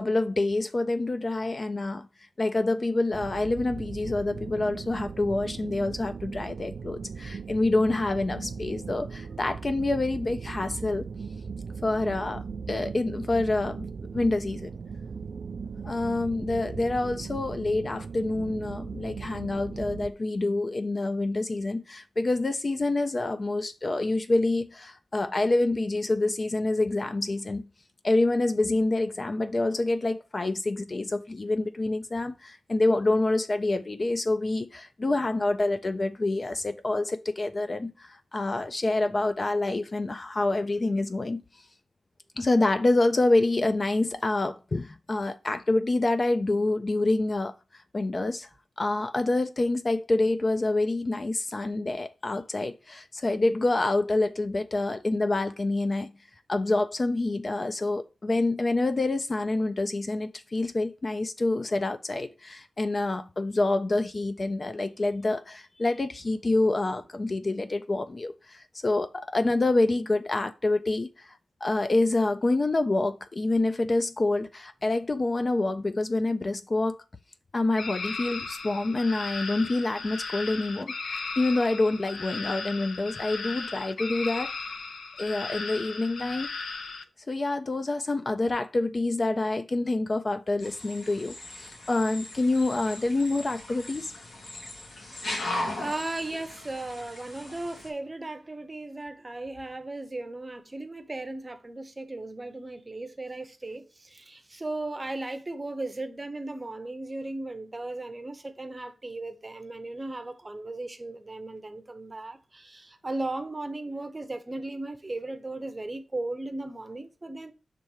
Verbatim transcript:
couple of days for them to dry. And uh, like other people, uh, I live in a PG, so other people also have to wash and they also have to dry their clothes, and we don't have enough space though. That can be a very big hassle for uh, uh, in for uh, winter season. Um, the, there are also late afternoon uh, like hangout uh, that we do in the winter season, because this season is uh, most uh, usually uh, I live in P G, so this season is exam season. Everyone is busy in their exam, but they also get like five six days of leave in between exam, and they wa- don't want to study every day. So we do hang out a little bit. We uh, sit all sit together and uh, share about our life and how everything is going. So that is also a very uh, nice uh, uh, activity that I do during uh, winters. Uh, other things, like today it was a very nice sun there outside, so I did go out a little bit uh, in the balcony and I absorbed some heat. Uh, so when whenever there is sun in winter season, it feels very nice to sit outside and uh, absorb the heat, and uh, like let the let it heat you uh, completely, let it warm you. So another very good activity uh, is uh, going on the walk, even if it is cold. I like to go on a walk because when I brisk walk, uh, my body feels warm and I don't feel that much cold anymore. Even though I don't like going out in winters, I do try to do that uh, in the evening time. So yeah, those are some other activities that I can think of after listening to you. Uh, can you uh, tell me more activities? Uh, yes, uh, one of the favorite activities that I have is, you know, actually my parents happen to stay close by to my place where I stay. So I like to go visit them in the mornings during winters and, you know, sit and have tea with them and, you know, have a conversation with them and then come back. A long morning walk is definitely my favorite, though it is very cold in the mornings, but then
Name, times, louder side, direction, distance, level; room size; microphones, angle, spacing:
voice 1, 0.0-2.1 2.4-11.1 11.8-13.9 14.1-14.7 15.8-27.6 28.0-41.4 42.4-47.5 47.9-48.5 48.8-56.1 56.5-77.0 77.5-84.5 85.2-86.5 87.3-94.1 95.7-95.8, left 2 dB, 35° left, 0.4 m, -27 dB
sound 1, 3.1-20.1, right 5 dB, 65° right, 0.3 m, -38 dB
sound 2, 77.8-87.0, left 4 dB, 90° left, 0.6 m, -36 dB
sound 3, 90.6-97.9, left 1 dB, 70° left, 2.0 m, -38 dB
voice 2, 95.2-117.5, right 2 dB, 25° right, 0.7 m, -36 dB
6.7 x 3.2 x 4.6 m
wide cardioid pair, 135°, 0 cm